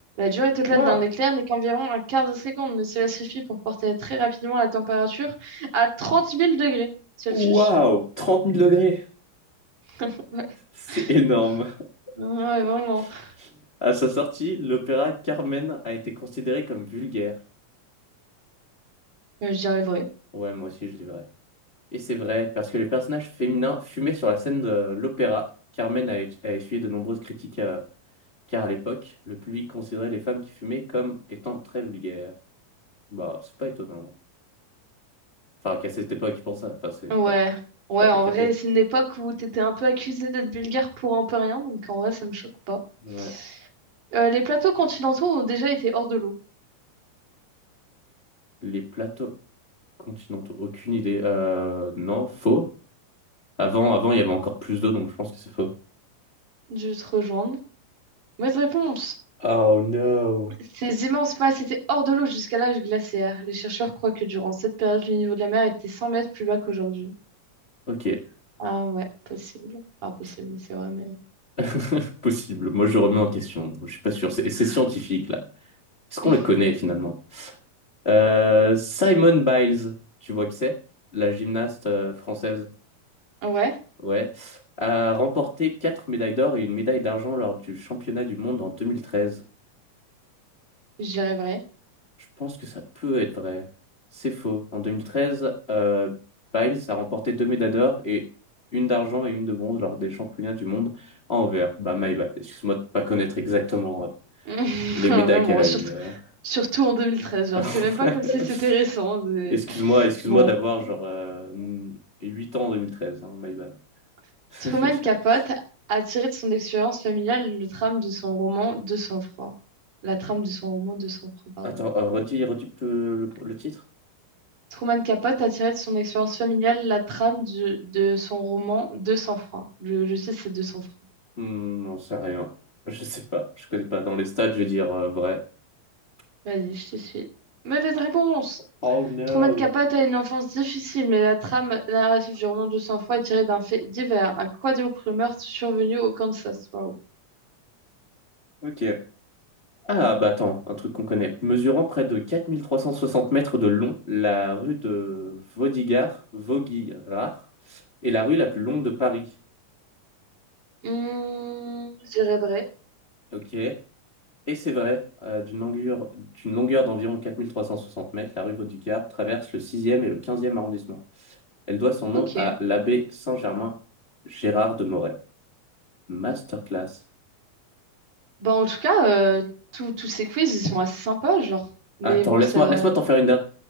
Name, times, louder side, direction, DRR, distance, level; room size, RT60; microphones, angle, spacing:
voice 1, 0.2-6.9 7.2-7.7 9.9-10.4 10.9-11.1 12.2-13.3 19.4-20.1 37.1-37.6 37.9-42.8 43.2-43.7 44.1-46.3 56.7-57.6 58.4-59.2 60.8-67.1 68.6-69.0 69.3-71.2 74.6-74.8 76.2-76.3 83.4-83.8 91.0-91.6 104.5-105.8 106.4-109.8 110.3-110.5 111.6-111.7 114.6-115.6 115.9-119.5 120.0-121.2 121.6-121.8 124.7-130.9 136.5-137.3 137.7-138.6 139.3-147.0 160.8-162.7 172.1-172.5 178.4-179.4 179.7-181.6 182.0-182.9, right 3 dB, 70° right, 2 dB, 4.0 m, -24 dB
voice 2, 7.3-9.0 10.9-11.7 13.0-13.1 13.4-13.5 13.8-17.3 20.3-21.2 21.9-25.4 25.8-27.8 28.5-32.3 33.1-34.1 35.6-37.1 38.4-38.5 43.1-43.3 48.6-49.3 50.1-52.7 53.6-55.7 59.4-60.5 67.9-68.2 70.2-70.3 71.6-75.4 76.1-77.5 78.0-79.9 80.2-80.7 81.1-82.7 84.0-89.4 92.4-93.6 94.1-96.2 96.5-98.2 98.7-104.1 104.9-106.1 107.6-108.6 109.5-111.9 112.2-113.7 114.5-114.9 121.6-123.8 131.4-132.5 132.9-135.4 138.8-139.6 148.6-149.0 149.8-157.3 157.7-159.2 163.3-163.7 164.5-171.0 171.7-173.7 174.2-175.2 176.1-177.0 182.0-183.4, left 1 dB, 45° left, 4 dB, 0.8 m, -25 dB
16.0 x 15.0 x 2.3 m, 0.39 s
omnidirectional pair, 3.7 m